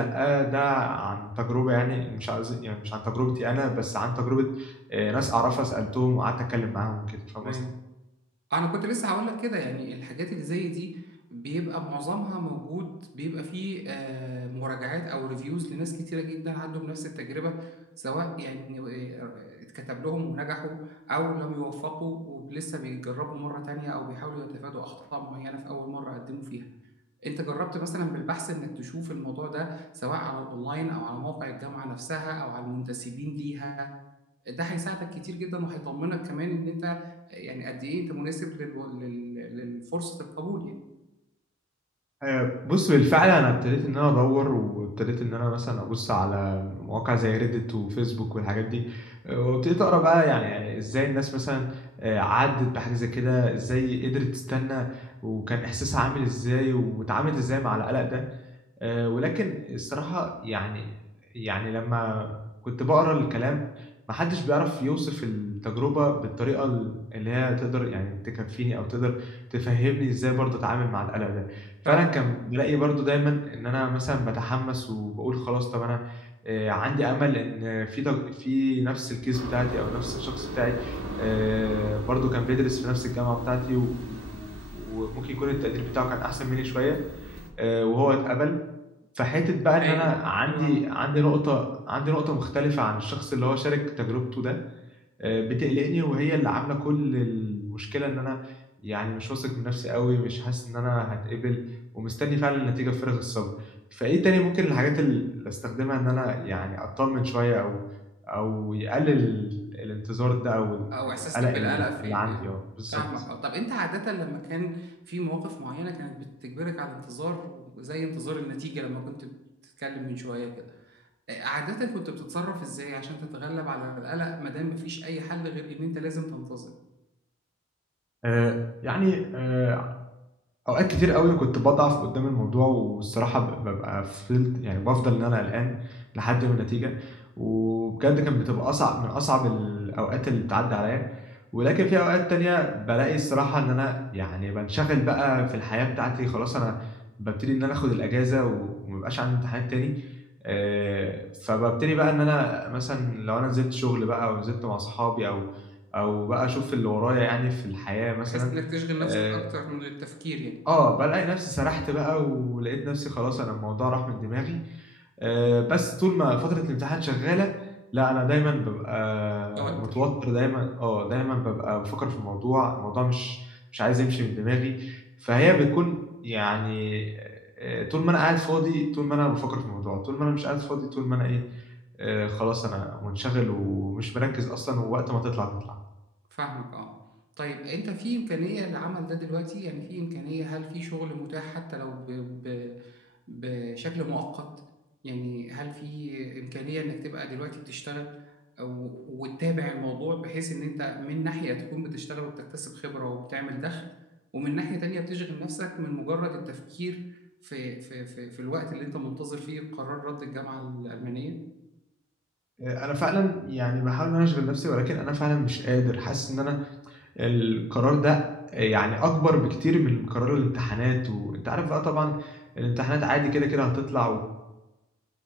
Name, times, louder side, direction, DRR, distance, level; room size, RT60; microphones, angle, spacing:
voice 1, 0.0-7.0 7.3-7.6 42.2-58.3 58.8-60.9 61.3-62.3 62.6-63.6 64.1-87.0 87.6-88.6 89.2-94.6 95.2-98.4 98.8-101.6 101.9-103.5 103.9-107.8 108.3-110.9 111.3-113.0 128.2-129.9 130.7-146.8 147.2-149.9 150.4-155.5 155.9-158.5 159.0-159.4 160.7-164.9 165.2-167.6 167.9-177.3 177.6-181.4 182.0-185.6 212.6-216.6 216.9-218.3 218.5-224.2, left 1 dB, 5° right, 0 dB, 1.1 m, -26 dB
voice 2, 7.4-7.7 8.5-26.6 27.2-33.9 34.4-40.8 71.8-72.3 89.8-90.1 90.5-90.7 110.9-112.4 112.9-119.3 119.8-120.6 121.3-126.7 158.3-160.6 169.6-170.0 186.4-186.9 187.4-193.0 193.3-194.5 195.0-198.1 198.6-203.8 204.3-207.0 207.4-211.4, right 1 dB, 55° right, 5 dB, 1.3 m, -33 dB
sound 1, 79.3-87.5, right 1 dB, 90° right, 2.0 m, -36 dB
12.5 x 4.2 x 7.2 m, 0.92 s
head